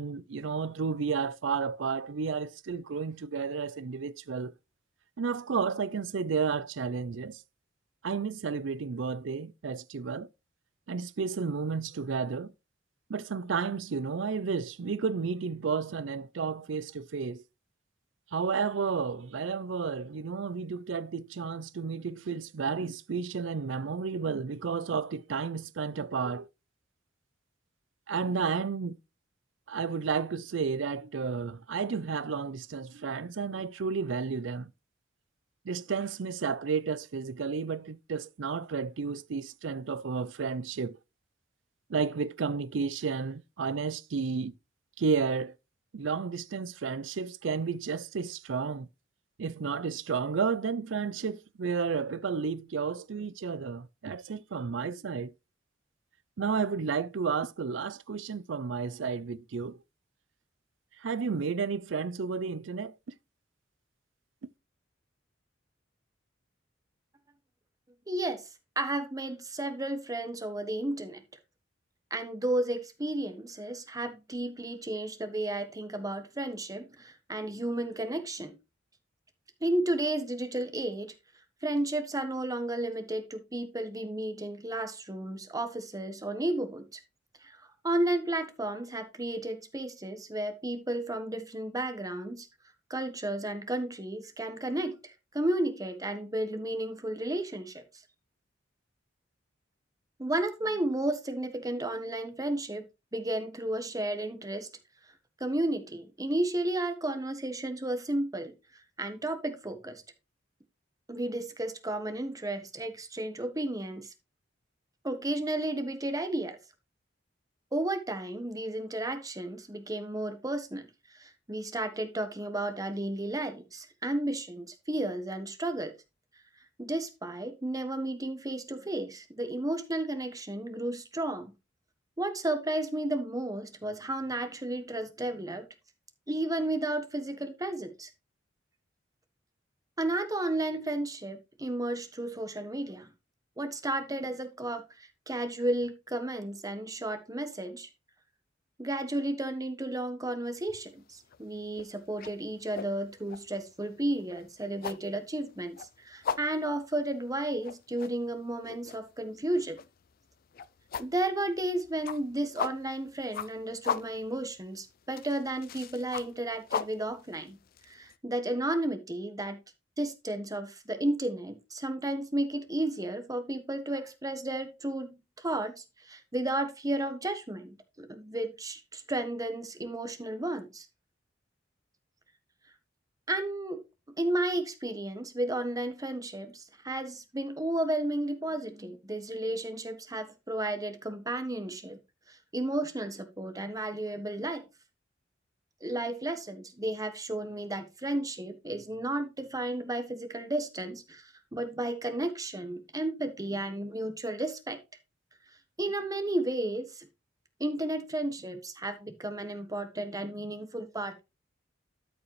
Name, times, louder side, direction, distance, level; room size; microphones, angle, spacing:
voice 1, 0.0-4.5 5.2-7.4 8.0-10.3 10.9-12.5 13.1-17.4 18.3-26.5 28.1-29.0 29.7-34.7 35.7-41.0 41.9-44.5 45.0-45.5 45.9-48.9 49.4-55.3 56.4-59.8 61.0-63.0, right 5 dB, 80° right, 0.5 m, -32 dB
voice 2, 68.1-68.5 68.7-71.2 72.1-78.5 79.6-81.1 81.6-87.0 87.4-92.5 92.9-97.8 100.2-102.8 103.1-104.7 105.4-108.5 109.0-110.0 111.1-114.1 115.0-116.6 117.7-125.9 126.8-131.5 132.2-135.7 136.3-138.1 140.0-143.1 143.6-147.9 148.8-159.8 161.0-167.6 167.8-169.6 170.0-175.1 175.4-180.9 183.3-183.8 184.2-192.0 192.3-194.6 195.8-204.8 205.8-207.1 207.6-211.2, right 1 dB, 20° right, 1.2 m, -33 dB
sound 1, 150.6-150.9 151.2-168.2, left 7 dB, 50° left, 0.4 m, -38 dB
12.5 x 5.1 x 3.2 m
head